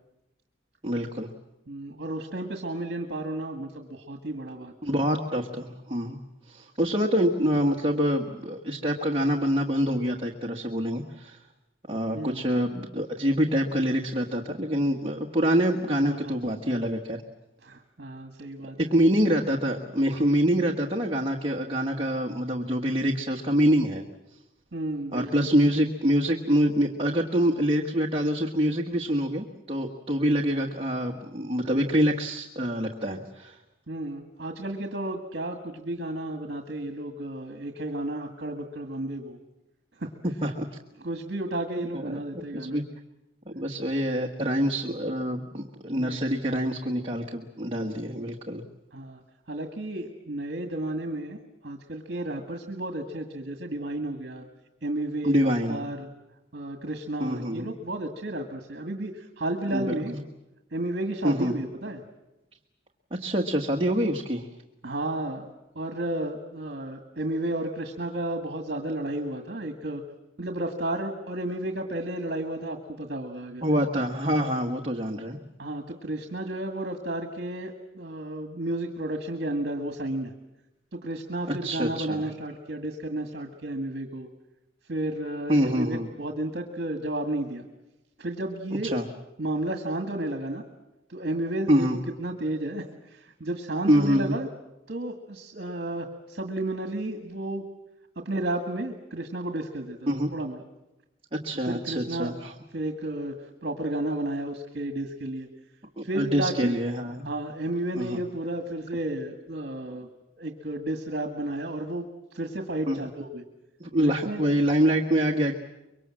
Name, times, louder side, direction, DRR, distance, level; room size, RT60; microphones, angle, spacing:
voice 1, 0.8-1.3 4.8-6.2 6.5-11.4 11.9-17.2 18.8-24.0 25.1-33.6 40.2-40.7 41.8-42.8 43.5-48.6 55.2-55.9 57.2-57.7 59.7-60.0 61.2-61.5 63.1-64.5 73.6-75.4 81.5-82.3 85.5-86.1 88.9-89.1 91.7-92.0 93.9-94.4 100.1-100.3 101.3-102.5 106.0-107.3 108.0-108.2 112.9-113.0 113.8-115.6, equal, 30° right, 1 dB, 1.4 m, -26 dB
voice 2, 1.7-4.7 12.1-12.4 16.2-16.4 17.6-18.9 24.7-25.5 33.9-39.4 40.0-40.1 41.0-42.8 43.8-44.0 46.0-46.2 46.5-47.0 48.9-49.2 49.5-51.4 51.6-54.5 54.8-56.1 56.5-60.1 60.7-62.0 64.8-70.0 70.4-73.6 75.6-80.3 80.9-84.3 84.9-87.6 88.2-88.9 89.4-90.6 91.1-91.9 92.2-94.5 94.9-97.7 98.2-100.6 101.7-102.3 102.7-105.5 106.0-106.7 107.2-110.1 110.4-113.5 114.0-114.4, right 1 dB, 55° right, 6 dB, 1.8 m, -32 dB
24.5 x 23.0 x 7.5 m, 0.97 s
head